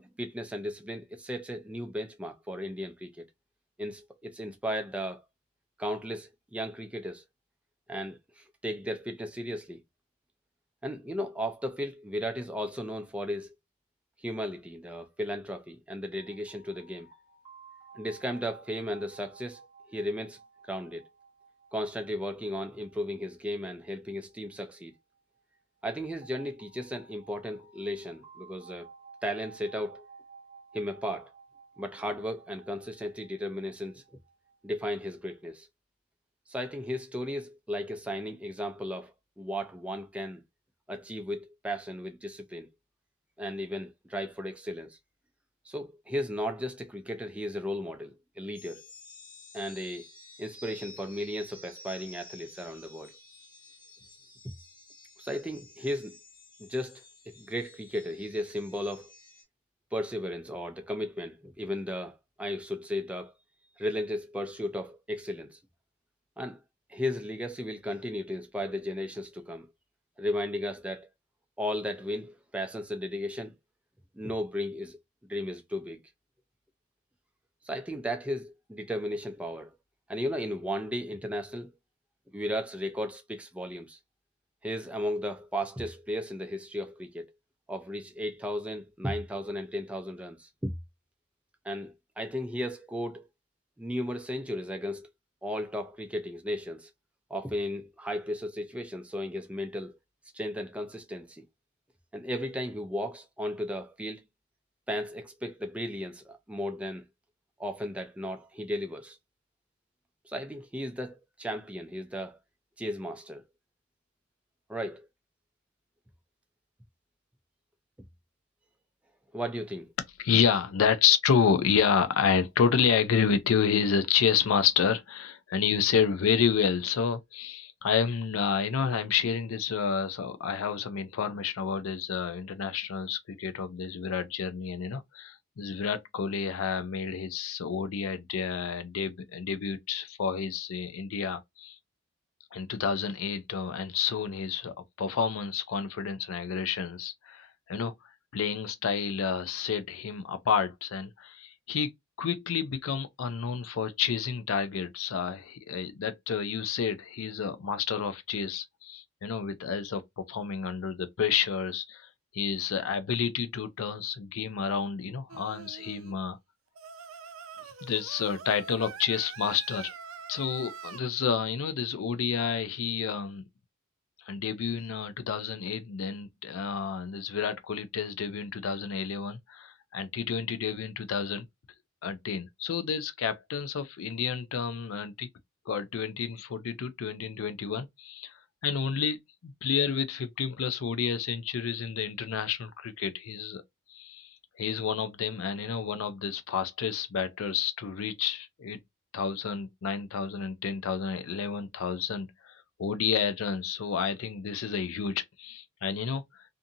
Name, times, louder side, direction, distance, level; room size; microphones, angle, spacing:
voice 1, 0.0-3.3 3.8-5.2 5.8-7.2 7.9-9.8 10.8-13.5 14.2-17.1 17.9-19.6 19.9-20.4 20.7-21.0 21.7-24.9 25.8-28.9 29.2-30.0 30.7-31.3 31.8-34.0 34.6-35.7 36.5-40.4 40.9-42.7 43.4-45.0 45.7-48.8 49.5-50.0 50.4-53.1 54.4-54.5 55.2-56.2 56.6-59.1 59.9-63.3 63.8-65.6 66.4-66.6 66.9-69.7 70.2-71.1 71.6-73.5 74.2-75.0 75.3-76.0 77.6-79.7 80.1-81.7 82.3-84.0 84.6-87.2 87.7-90.7 91.6-93.3 93.8-95.1 95.4-96.9 97.3-100.0 100.3-101.4 102.1-104.2 104.9-107.0 107.6-109.2 110.3-112.4 112.8-113.4 114.7-115.1 119.3-119.9, equal, 5° right, 0.3 m, -35 dB
sound 1, 16.2-25.0 26.2-35.4, right 5 dB, 25° right, 0.8 m, -55 dB
sound 2, 48.5-59.4, left 2 dB, 20° left, 0.7 m, -52 dB
voice 2, 120.2-141.8 142.5-147.9 148.3-151.9 152.2-162.1 162.3-166.4 167.8-169.9 170.3-173.4 174.3-181.5 182.0-185.3 185.7-188.3 188.6-189.2 189.4-193.6 193.9-198.8 199.1-206.2, left 7 dB, 85° left, 0.4 m, -29 dB
Singing, 165.3-166.1 166.8-171.0, right 6 dB, 85° right, 0.4 m, -44 dB
2.5 x 2.5 x 2.6 m
head